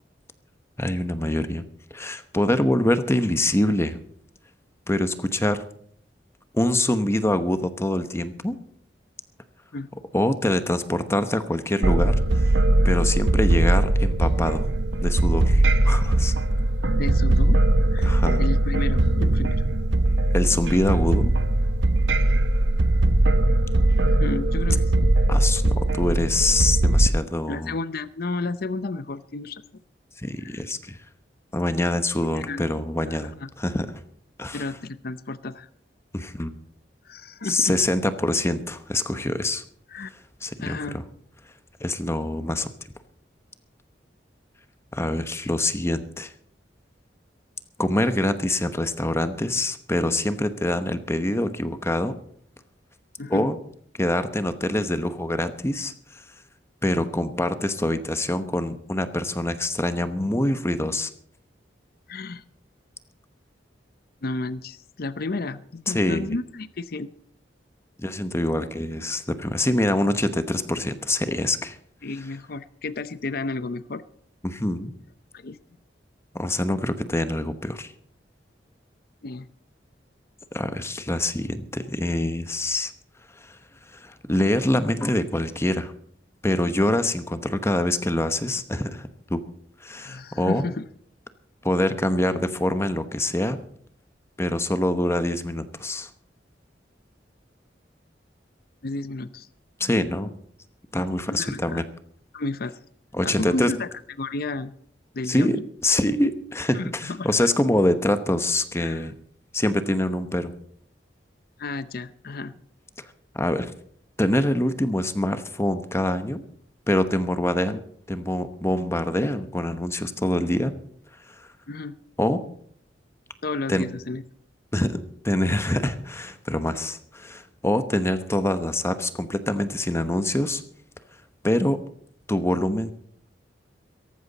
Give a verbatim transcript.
Hay una mayoría. Poder volverte invisible, pero escuchar un zumbido agudo todo el tiempo. O teletransportarte a cualquier lugar, pero siempre llegar empapado de sudor. ¿De sudor? Ajá. El primero, el primero. El zumbido agudo. Mm, yo creo que sí. Ah, no, tú eres La demasiado. segunda, no, la segunda mejor, tienes razón. Sí, es que bañada en sudor, Pero, pero bañada. ajá, pero teletransportada. Ujú. sesenta por ciento escogió eso. Sí, yo Ajá. creo. Es lo más óptimo. A ver, lo siguiente. Comer gratis en restaurantes, pero siempre te dan el pedido equivocado. Ujú. O quedarte en hoteles de lujo gratis, pero compartes tu habitación con una persona extraña muy ruidosa. No manches. La primera. No, no Sí, es difícil. yo siento igual que es la primera. Sí, mira, un ochenta y tres por ciento. Sí, es que. Sí, mejor. ¿Qué tal si te dan algo mejor? Ujú. Ahí O sea, no creo que te den algo peor. sí. A ver, la siguiente es leer la mente de cualquiera, pero lloras sin control cada vez que lo haces. Tú. O poder cambiar de forma en lo que sea, pero solo dura diez minutos. Es diez minutos. Sí, ¿no? Está muy fácil también. Muy fácil. ochenta y Tampoco me tres. gusta la categoría del llor. Sí, sí. O sea, es como de tratos que siempre tienen un pero. Ah, ya. Ajá. A ver, tener el último smartphone cada año, pero te bombardean, te bo- bombardean con anuncios todo el día. Ujú. O Todos los días ten- hacen eso. tener, pero más. O tener todas las apps completamente sin anuncios, pero tu volumen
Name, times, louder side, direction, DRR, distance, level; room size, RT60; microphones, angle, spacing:
voice 1, 0.8-1.6 1.9-4.0 4.9-5.6 6.5-8.6 10.1-12.6 12.8-14.7 15.0-16.3 18.0-18.4 20.3-21.3 25.3-27.7 30.2-31.0 31.5-33.9 34.4-34.6 36.1-36.5 37.4-39.6 40.4-41.0 41.8-42.7 44.9-46.3 47.8-52.2 53.3-53.6 54.0-56.2 56.8-61.1 65.9-66.4 68.0-71.8 74.4-74.9 76.3-77.9 80.5-82.9 83.4-83.6 83.9-85.9 86.4-89.4 89.8-90.6 91.6-93.6 94.4-96.1 99.8-100.3 100.9-101.8 103.1-103.7 105.3-109.1 109.5-110.5 113.3-113.7 114.2-116.4 116.9-117.8 118.1-120.7 121.4-121.5 122.2-122.4 123.7-123.9 124.7-130.6 131.4-131.8 132.3-132.9, left 1 dB, 15° left, 10 dB, 1.0 m, -25 dB
sound 1, 11.8-27.1, right 1 dB, 80° right, 0.8 m, -20 dB
voice 2, 16.9-17.6 17.9-19.6 24.0-25.1 27.5-29.6 30.4-30.7 32.3-32.7 33.1-33.5 34.5-35.7 37.0-37.8 39.9-40.1 40.6-41.0 53.2-53.5 62.1-62.4 64.2-67.1 72.0-74.0 75.3-75.6 79.2-79.5 90.0-90.8 98.8-99.5 99.9-100.0 101.3-101.8 102.3-102.7 103.2-103.9 104.2-104.7 105.1-105.5 106.7-107.5 108.8-109.1 111.6-112.5 121.7-122.0 123.4-124.2, left 3 dB, 60° left, 14 dB, 0.7 m, -32 dB
17.0 x 15.0 x 4.1 m, 0.62 s
head